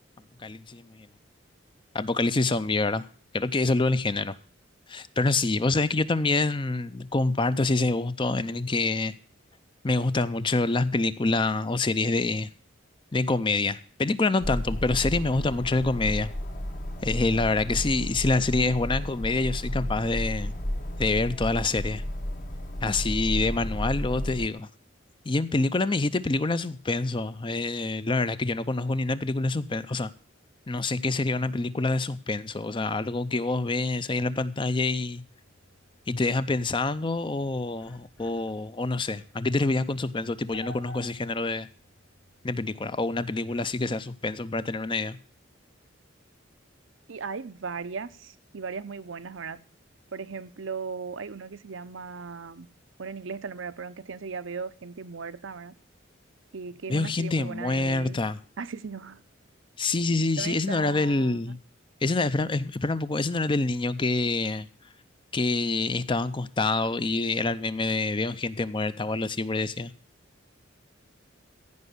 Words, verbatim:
Apocalipsis, imagino. Apocalipsis zombie, ¿verdad? Creo que eso es lo del género. Pero sí, vos sabés que yo también comparto así ese gusto en el que me gustan mucho las películas o series de, de comedia. Películas no tanto, pero series me gustan mucho de comedia. Eh, la verdad que sí, si la serie es buena de comedia, yo soy capaz de, de ver toda la serie. Así de manual, luego te digo. Y en película me dijiste película de suspenso. Eh, la verdad que yo no conozco ni una película de suspenso. O sea, no sé qué sería una película de suspenso. O sea, algo que vos ves ahí en la pantalla y, y te deja pensando o, o, o no sé. ¿A qué te refieres con suspenso? Tipo, yo no conozco ese género de, de película. O una película así que sea suspenso para tener una idea. Y hay varias, y varias muy buenas, ¿verdad? Por ejemplo, hay uno que se llama, bueno, en inglés está el nombre, pero en castellano sería Veo gente muerta, ¿verdad? Que, que es Veo una serie muy gente buena de... muerta. Así se llama. Sí, sí, sí, sí. También Ese no era está... del... Ese no, espera, espera un poco. Ese no era del niño que... que estaba acostado y era el meme de veo gente muerta o algo así, por ahí decía.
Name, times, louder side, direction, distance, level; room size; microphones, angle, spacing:
voice 1, 0.4-1.1 1.9-3.1 3.3-4.4 4.9-9.1 9.8-12.5 13.1-16.3 17.0-20.5 21.0-22.0 22.8-24.7 25.3-30.1 30.7-35.2 36.1-41.7 42.4-45.2 56.9-58.4 59.8-61.6 62.0-64.7 65.3-69.9, left 3 dB, 25° left, 0.5 m, -26 dB
sound 1, 14.4-24.5, equal, 45° left, 1.1 m, -32 dB
sound 2, 34.9-43.8, equal, 80° left, 4.5 m, -53 dB
voice 2, 47.1-49.6 50.1-52.7 53.0-55.7 56.5-58.2 58.6-59.2 60.4-61.6, right 5 dB, 75° right, 0.7 m, -37 dB
15.0 x 5.3 x 8.1 m
head